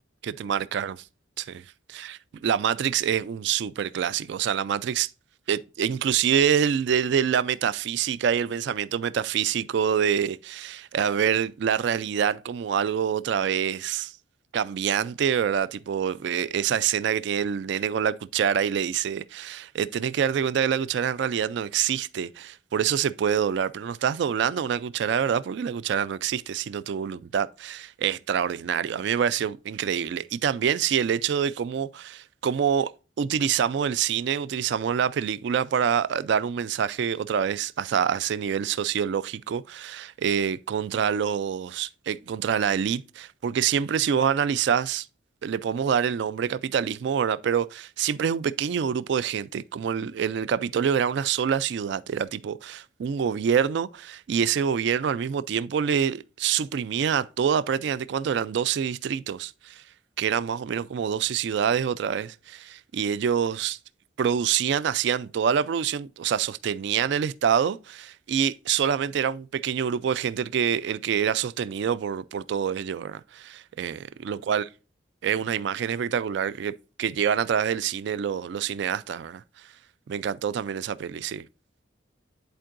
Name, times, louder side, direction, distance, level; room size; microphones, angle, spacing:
voice 1, 0.2-1.0 1.4-1.6 1.9-5.1 5.5-14.2 14.5-32.9 33.2-45.1 45.4-59.8 60.2-63.8 64.2-74.7 75.2-76.7 77.0-79.7 80.1-81.4, right 8 dB, 60° right, 0.3 m, -26 dB
10.5 x 4.5 x 2.5 m
head